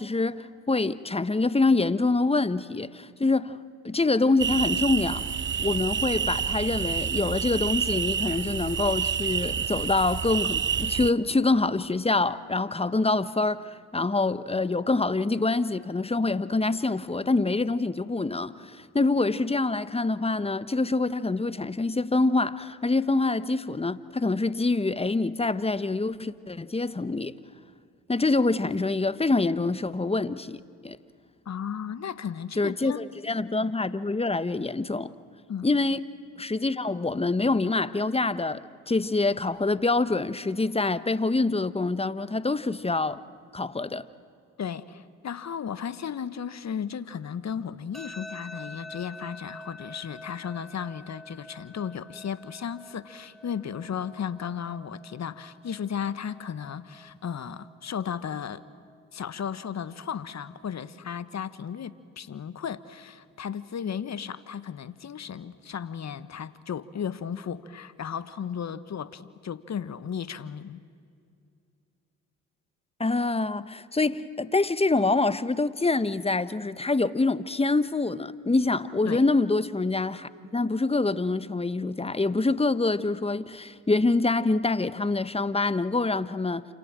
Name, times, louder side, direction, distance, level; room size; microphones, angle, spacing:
voice 1, 0.0-3.6 3.8-5.2 5.6-27.3 28.1-31.0 32.6-35.1 35.6-36.0 36.4-38.6 38.9-43.2 43.5-44.1 73.0-86.6, left 3 dB, 15° left, 1.2 m, -25 dB
sound 1, 4.4-11.1, right 7 dB, 30° right, 0.8 m, -28 dB
voice 2, 31.4-33.0 35.5-35.7 44.6-58.6 59.1-70.8 79.0-79.2, left 7 dB, 45° left, 1.4 m, -35 dB
sound 2, 47.9-60.9, left 1 dB, ahead, 1.9 m, -48 dB
28.5 x 27.0 x 7.6 m
hypercardioid pair, 55°, 36 cm